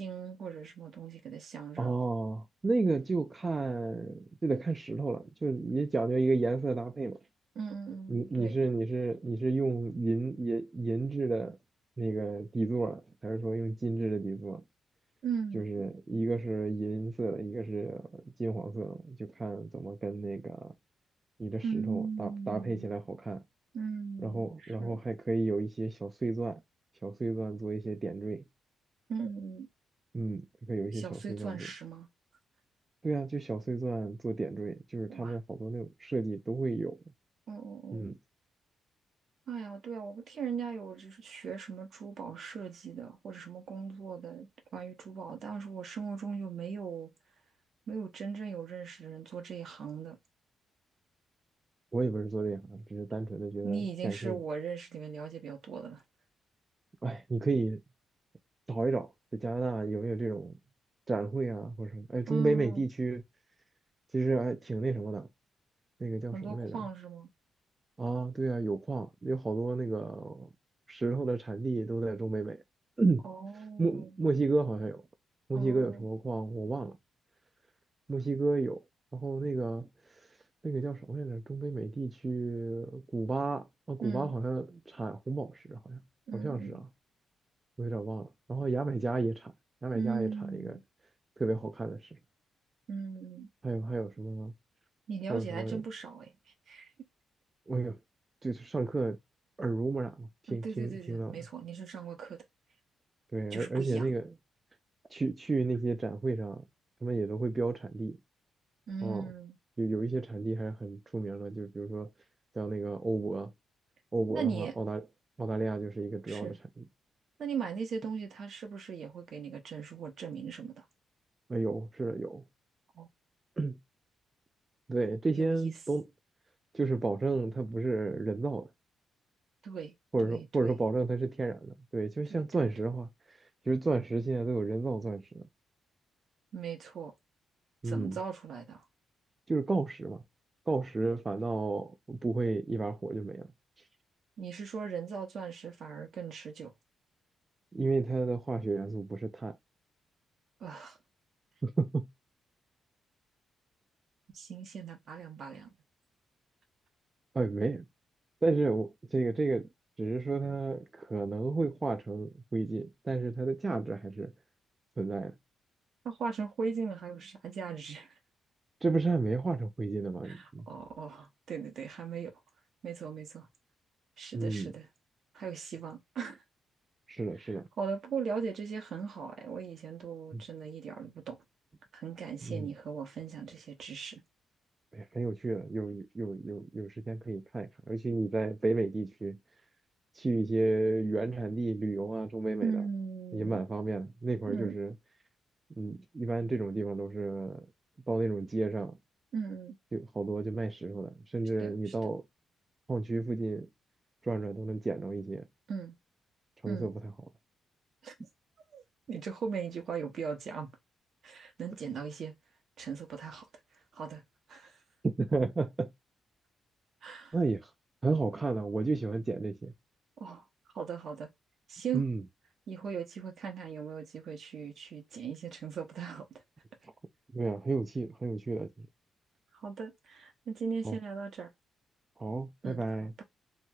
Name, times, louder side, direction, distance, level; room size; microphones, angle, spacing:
voice 1, 0.0-1.9 7.6-8.5 15.2-15.7 21.6-22.9 23.7-25.0 29.1-29.7 30.9-32.1 35.1-35.4 37.5-38.1 39.5-47.1 47.9-50.2 53.6-56.0 62.3-62.8 66.3-67.3 73.2-74.1 75.5-76.0 84.0-84.3 86.3-86.8 89.9-90.8 92.9-93.5 95.1-96.3 96.7-96.9 100.5-102.4 103.5-104.1 108.9-109.6 114.3-114.7 116.3-116.6 117.4-120.8 122.9-123.1 125.4-125.7 129.6-129.9 130.2-130.7 132.3-132.7 136.5-137.1 137.8-138.8 144.4-146.7 150.6-151.0 154.3-155.7 166.0-168.1 170.2-172.3 172.8-173.5 174.2-174.9 175.3-176.4 177.8-181.4 181.9-184.2 192.6-193.6 194.5-194.7 199.3-199.8 201.6-201.7 205.7-205.9 206.7-206.9 208.0-208.1 208.7-210.7 211.2-212.3 212.8-213.5 213.9-214.2 214.5-214.8 217.0-217.3 220.2-220.4 220.7-221.3 221.7-222.0 222.7-226.3 229.5-231.5 232.6-233.2, right 6 dB, 65° right, 0.8 m, -38 dB
voice 2, 1.8-7.2 8.1-11.6 12.0-14.6 15.5-20.7 21.4-23.4 24.2-26.6 27.0-28.4 30.1-31.6 33.0-37.0 37.9-38.2 51.9-54.4 57.0-57.8 58.7-60.6 61.1-63.2 64.1-65.3 66.0-66.8 68.0-70.5 70.9-72.6 73.0-73.3 73.5-75.0 75.5-77.0 78.1-78.8 79.1-80.3 80.6-86.0 86.3-86.8 87.8-89.5 89.8-90.8 91.4-92.2 93.6-94.5 95.3-95.8 97.7-98.0 98.4-99.2 99.6-101.5 103.3-104.3 105.1-106.6 107.0-108.2 109.0-109.3 109.8-112.1 112.5-113.5 114.1-115.1 115.4-116.8 121.5-122.4 123.6-123.8 124.9-126.1 126.7-128.7 130.1-135.5 137.8-138.2 139.5-140.2 140.7-143.5 147.7-149.6 151.6-152.1 157.3-157.9 158.4-159.7 160.0-164.3 165.0-165.4 168.8-170.7 174.3-174.7 177.1-177.7 180.3-180.4 182.4-182.7 184.9-189.4 190.1-192.8 193.3-194.9 195.8-197.7 198.1-199.0 199.9-202.2 202.9-203.7 204.2-205.5 206.6-206.9 215.0-215.9 217.3-217.7 218.0-219.7 221.9-222.2 226.8-226.9 227.3-228.9 230.8-230.9 232.2-233.1, right 3 dB, 30° right, 0.3 m, -32 dB
3.0 x 2.8 x 2.3 m
cardioid pair, 80°, 0 cm